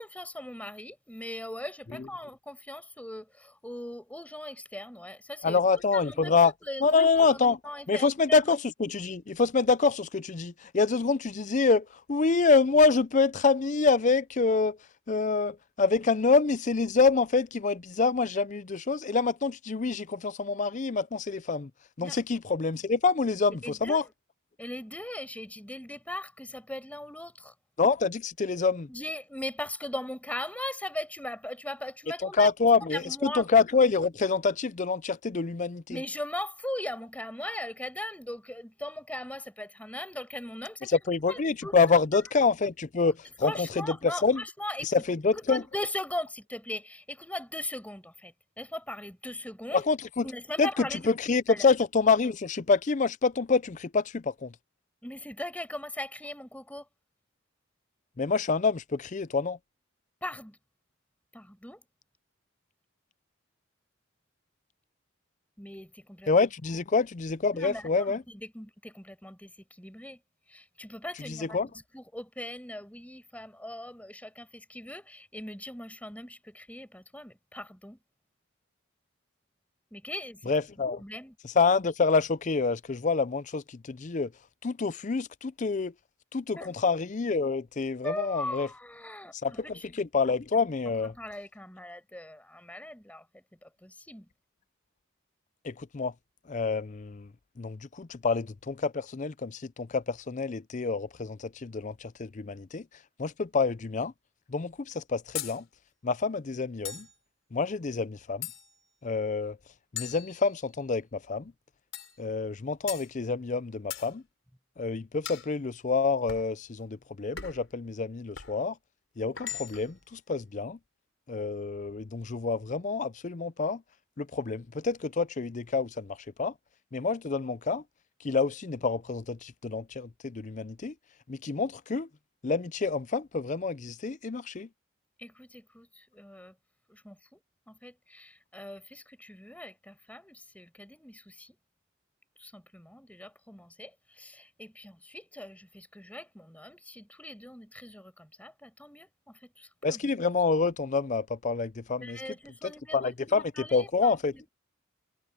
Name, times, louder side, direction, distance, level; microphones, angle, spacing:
voice 1, 0.0-5.6 5.9-6.9 7.3-8.1 22.0-22.2 23.6-24.0 24.6-27.5 28.9-32.5 32.9-33.4 35.9-41.0 41.3-42.0 43.4-45.0 45.5-49.8 50.2-51.1 51.5-51.6 55.0-56.9 60.2-60.6 61.3-61.8 65.6-66.3 67.5-70.2 70.5-71.6 71.9-78.0 79.9-80.5 81.0-81.3 86.6-86.7 88.0-90.0 90.9-94.3 135.2-136.5 136.9-137.4 137.7-141.6 142.4-150.1 152.0-154.5, left 1 dB, 5° left, 6.9 m, -40 dB
voice 2, 5.4-6.5 6.8-7.6 7.9-14.8 15.1-21.7 22.0-24.0 27.8-28.9 32.4-36.0 40.8-44.4 44.8-45.6 49.7-50.2 50.6-54.5 58.2-59.6 66.3-68.2 71.3-71.7 80.5-81.0 81.6-84.3 84.6-85.9 86.3-88.7 89.4-89.5 90.0-91.1 95.6-96.1 96.5-97.3 97.6-102.8 103.2-104.1 104.5-105.6 106.0-107.1 107.5-108.5 109.0-109.6 109.9-111.5 112.2-114.2 114.8-118.7 119.2-120.8 121.3-123.8 124.2-126.5 126.9-127.8 128.2-130.9 131.3-132.1 132.4-134.7 149.8-152.2 152.9-153.4 153.7-154.3, left 4 dB, 35° left, 0.5 m, -26 dB
sound 1, 105.3-105.6 106.8-107.2 108.4-108.9 110.0-110.9 111.9-112.2 112.9-113.1 113.9-114.1 115.2-115.5 116.3-116.5 117.4-117.7 118.3-118.6 119.4-120.0, left 10 dB, 65° left, 5.3 m, -39 dB
head